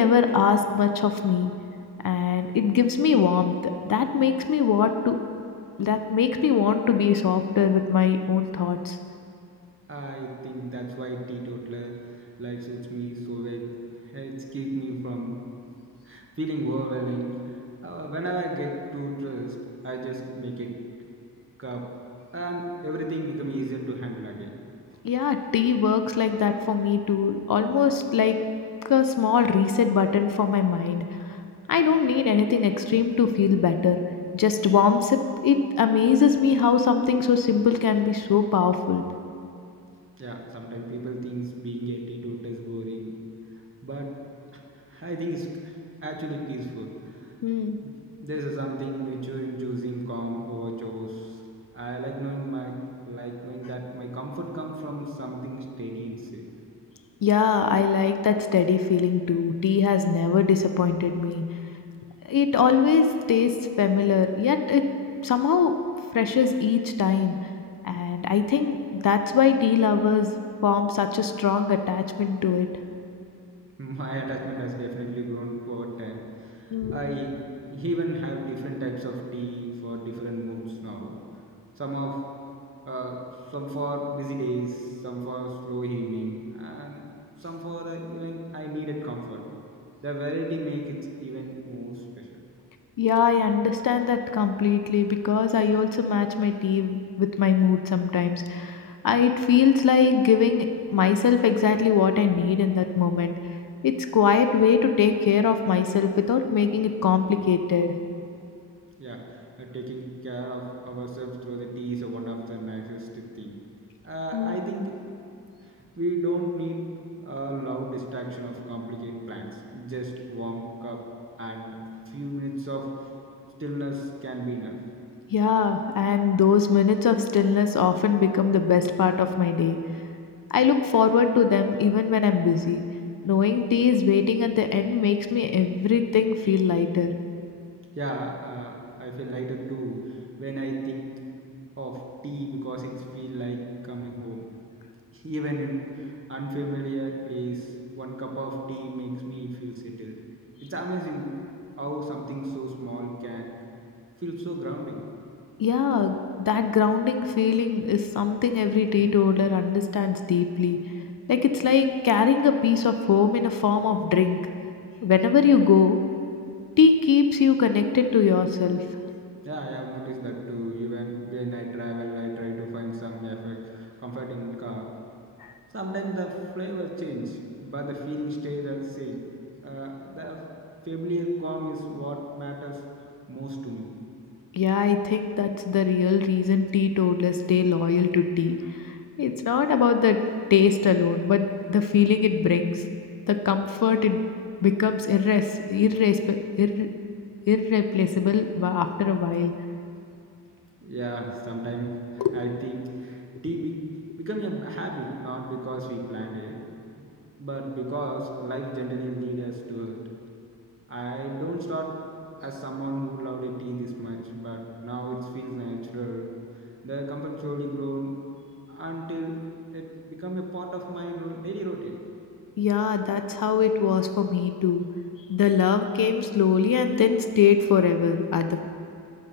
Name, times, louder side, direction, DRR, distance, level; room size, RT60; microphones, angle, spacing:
voice 1, 0.0-1.5 2.0-5.2 5.8-9.0 25.0-28.4 28.8-31.4 31.7-34.0 34.3-39.0 47.4-47.8 57.2-61.4 62.3-64.9 65.2-65.7 66.1-67.4 67.8-68.8 69.0-70.3 70.6-72.7 76.7-77.0 93.0-100.7 100.9-103.3 103.8-107.9 114.3-114.6 125.3-129.8 130.5-132.8 133.2-137.1 155.6-156.2 156.5-160.8 161.3-164.4 165.0-166.0 166.8-168.8 175.4-175.5 184.5-190.2 190.5-192.8 193.3-194.2 194.6-196.9 197.5-199.5 202.2-202.4 222.6-224.9 225.3-228.6, left 7 dB, 55° left, 9 dB, 0.5 m, -22 dB
voice 2, 9.9-13.8 14.0-15.3 16.1-19.6 19.8-20.7 21.6-21.9 22.3-24.5 40.2-43.1 43.8-44.1 44.5-44.6 44.9-47.3 47.8-47.9 48.2-51.4 51.7-52.8 53.1-56.5 73.8-77.4 77.7-81.2 81.8-82.2 82.9-83.2 83.5-87.1 87.4-89.4 90.0-92.3 109.0-113.6 114.0-115.1 116.0-116.8 117.2-121.0 121.4-122.9 123.6-124.8 138.0-141.1 141.8-144.5 145.1-150.2 150.7-151.3 151.8-153.5 154.2-155.0 169.4-174.9 175.7-179.3 179.6-180.4 180.8-182.8 183.3-183.9 200.8-203.8 204.2-206.6 207.0-207.1 207.4-210.0 210.9-212.0 212.4-216.3 216.8-218.2 218.7-219.4 219.7-221.9, right 1 dB, 30° right, 1 dB, 1.1 m, -33 dB
6.5 x 5.5 x 6.5 m, 2.5 s
cardioid pair, 40°, 40 cm